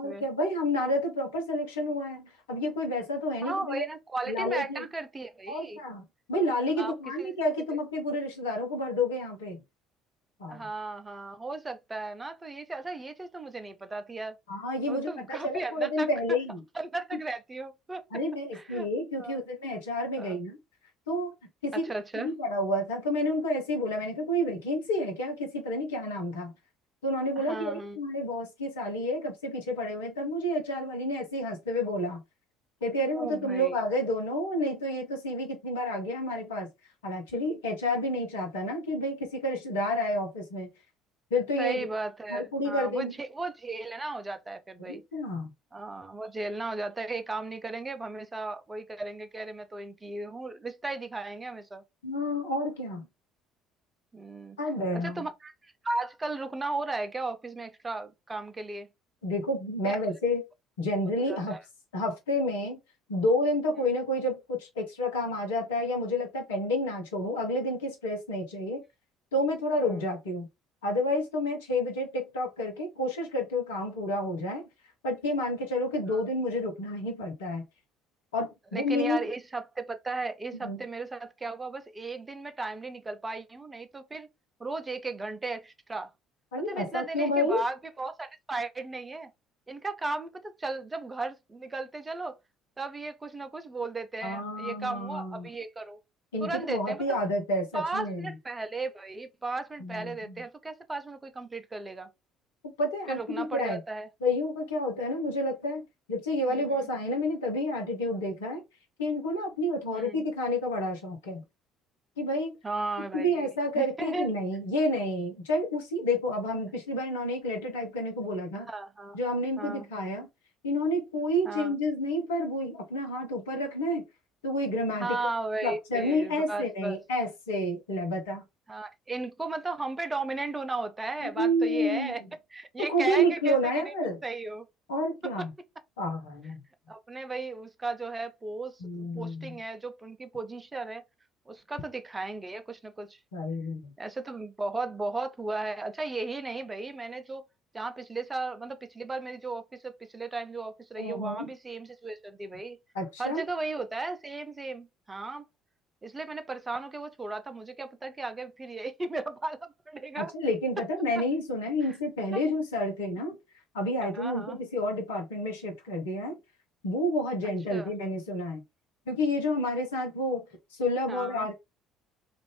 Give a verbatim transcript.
और क्या भाई, हमारा तो प्रॉपर सिलेक्शन हुआ है, अब ये कोई वैसा तो है नहीं। हाँ वही ना, क्वालिटी मैटर करती है भाई। भाई लाली की दुकान में क्या कि तुम अपने पूरे रिश्तेदारों को भर दोगे यहाँ पे। हाँ हाँ हो सकता है ना, तो ये अच्छा ये चीज तो मुझे नहीं पता थी यार। हाँ ये मुझे पता चला थोड़े दिन पहले ही, अंदर तक रहती हो। अरे मैं इसलिए क्योंकि उस दिन मैं एचआर में गई ना, तो किसी अच्छा अच्छा पड़ा हुआ था, तो मैंने उनको ऐसे ही बोला, मैंने कहा कोई वैकेंसी है क्या, किसी पता नहीं क्या नाम था, तो उन्होंने बोला कि तुम्हारे बॉस की साली है, कब से पीछे पड़े हुए। तब मुझे एचआर वाली ने ऐसे ही हंसते हुए बोला, कहते अरे वो तो तुम लोग आ गए दोनों, नहीं तो ये तो सीवी कितनी बार आ गया हमारे पास। और एक्चुअली एचआर भी नहीं चाहता ना कि भाई किसी का रिश्तेदार आए ऑफिस में, फिर तो ये बात है। हाँ, वो झे, वो झेलना हो जाता है फिर भाई। हाँ वो झेलना हो जाता है कि काम नहीं करेंगे, हमेशा वही करेंगे कि अरे मैं तो इनकी हूँ, रिश्ता ही दिखाएंगे हमेशा। हाँ और क्या। अच्छा तुम्हारा आजकल रुकना हो रहा है क्या ऑफिस में एक्स्ट्रा काम के लिए? देखो मैं वैसे जनरली हफ्ते में दो दिन तो कोई ना कोई जब कुछ एक्स्ट्रा काम आ जाता है या मुझे लगता है पेंडिंग ना छोड़ूं, अगले दिन की स्ट्रेस नहीं चाहिए, तो मैं थोड़ा रुक जाती हूँ। अदरवाइज तो मैं छह बजे टिकटॉक करके कोशिश करती हूँ काम पूरा हो जाए, बट ये मान के चलो कि दो दिन मुझे रुकना ही पड़ता है। और लेकिन यार इस हफ्ते पता है इस हफ्ते मेरे साथ क्या हुआ, बस एक दिन में टाइमली निकल पाई हूँ, नहीं तो फिर रोज एक एक घंटे एक्स्ट्रा। मतलब इतना देने के बाद भी बहुत सेटिस्फाइड नहीं है इनका काम। पता चल जब घर निकलते चलो तब ये कुछ ना कुछ बोल देते हैं, ये काम हुआ अभी ये करो, तुरंत देते हैं। आदत है पांच मिनट पहले भाई, पांच मिनट पहले देते हैं, तो कैसे पांच मिनट कोई कंप्लीट कर लेगा? पता है रुकना पड़ जाता है। कईयों का क्या होता है ना, मुझे लगता है जब से ये वाले बॉस आए ना, मैंने तभी एटीट्यूड देखा है कि इनको ना अपनी अथॉरिटी दिखाने का बड़ा शौक है कि भाई हाँ भी ऐसा करके नहीं ये नहीं चाहे उसी। देखो अब हम पिछली बार इन्होंने एक लेटर टाइप करने को बोला था, हाँ, हाँ, जो हमने इनको हाँ, दिखाया, इन्होंने कोई हाँ, चेंजेस नहीं, पर वही अपना हाथ ऊपर रखना है, तो वही ग्रामेटिकल स्ट्रक्चर नहीं, ऐसे नहीं ऐसे ले बता। हाँ, इनको मतलब हम पे डोमिनेंट होना होता है, बात तो ये है। ये कहेंगे कैसे सही हो और क्या। अपने भाई उसका जो है पोस्ट पोस्टिंग है, जो उनकी पोजीशन है उसका तो दिखाएंगे या कुछ ना कुछ। ऐसे तो बहुत बहुत हुआ है। अच्छा यही नहीं भाई, मैंने जो जहाँ पिछले साल मतलब पिछली बार मेरी जो ऑफिस पिछले टाइम जो ऑफिस रही है वहां भी सेम सिचुएशन थी भाई। अच्छा? हर जगह वही होता है, सेम सेम। हाँ इसलिए मैंने परेशान होकर वो छोड़ा था, मुझे क्या पता कि आगे फिर यही मेरा पाला पड़ेगा। अच्छा लेकिन पता मैंने ही सुना है इनसे पहले जो सर थे ना, अभी आई थिंक उनको किसी और डिपार्टमेंट में शिफ्ट कर दिया है, वो बहुत जेंटल थे मैंने सुना है। क्योंकि ये जो हमारे साथ वो सुलभ और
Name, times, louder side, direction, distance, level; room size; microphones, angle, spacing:
voice 1, 0.0-3.9 4.3-4.8 5.5-9.6 10.4-10.7 14.5-16.6 18.1-20.6 21.1-21.3 21.6-26.5 27.0-32.2 32.8-36.7 37.0-40.7 41.3-41.9 42.3-43.1 44.9-45.5 52.0-53.1 54.6-55.3 59.2-60.4 60.8-61.5 61.9-62.8 63.1-68.8 69.3-70.5 70.8-74.7 75.0-77.6 78.3-79.3 80.6-80.8 86.5-87.6 94.2-95.5 96.3-98.3 99.8-100.4 102.6-103.8 104.2-108.6 109.0-111.4 112.2-112.5 113.1-118.7 119.1-120.3 120.6-124.0 124.4-125.2 125.6-128.4 131.2-132.1 132.8-134.2 134.9-135.5 136.0-136.6 138.8-139.5 143.3-143.9 151.0-151.5 152.9-153.4 160.2-163.4 163.7-166.4 166.8-168.6 169.1-170.4 170.7-171.5, left 1 dB, 75° left, 0.9 m, -30 dB
voice 2, 3.4-5.8 6.8-6.9 7.2-7.4 10.5-14.4 14.9-16.1 16.7-18.0 18.5-18.9 19.2-19.4 20.2-20.4 21.8-22.3 27.4-28.0 33.1-33.7 41.6-45.0 45.7-51.8 54.1-54.6 54.9-58.9 59.8-60.0 61.2-61.6 69.9-70.1 76.1-76.2 78.7-84.3 84.6-86.1 86.7-89.3 89.7-92.4 92.8-96.0 96.4-97.2 97.7-102.1 103.1-104.1 106.5-106.6 109.9-110.2 112.6-113.5 113.7-114.3 118.7-119.2 119.6-119.9 121.4-121.7 125.0-127.0 128.7-132.2 132.5-134.7 136.9-141.0 141.5-143.2 144.0-147.4 147.7-152.8 153.2-155.5 156.0-160.3 161.1-161.2 162.3-162.4 164.0-164.6 167.7-167.9 171.1-171.5, right 3 dB, 20° right, 0.6 m, -36 dB
2.6 x 2.5 x 3.1 m
figure-of-eight pair, 55°, 0 cm